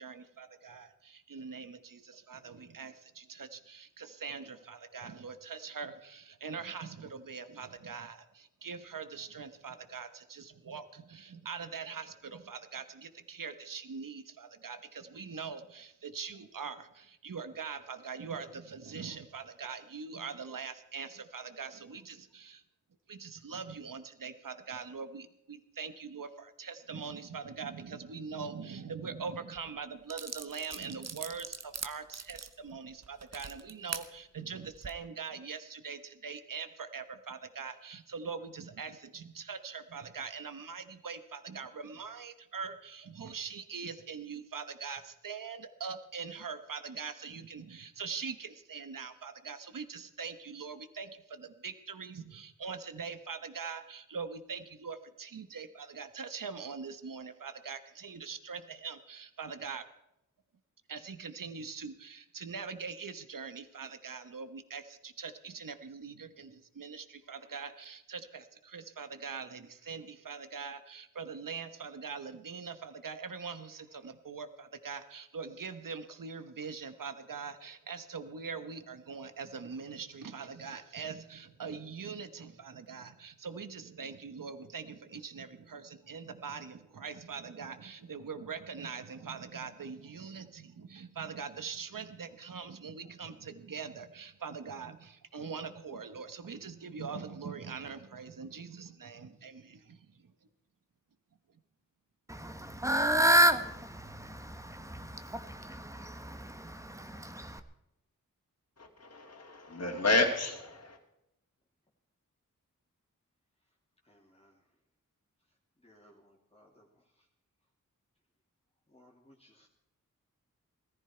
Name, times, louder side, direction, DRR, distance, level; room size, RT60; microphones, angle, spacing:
voice 1, 0.0-22.6 23.1-59.9 60.9-100.3, right 5 dB, 75° right, 11 dB, 1.2 m, -43 dB
sound 1, 29.6-29.7 30.1-34.1 34.6-34.9, right 5 dB, 50° right, 1.1 m, -42 dB
Fowl / Bird, 102.3-107.6, right 1 dB, 10° right, 1.1 m, -29 dB
voice 2, 108.8-111.0, left 2 dB, 50° left, 1 dB, 2.3 m, -30 dB
voice 3, 114.1-114.5 115.8-116.9 118.9-119.7, equal, 20° left, -2 dB, 2.7 m, -62 dB
18.0 x 14.5 x 4.5 m, 0.85 s
wide cardioid pair, 75°, 33 cm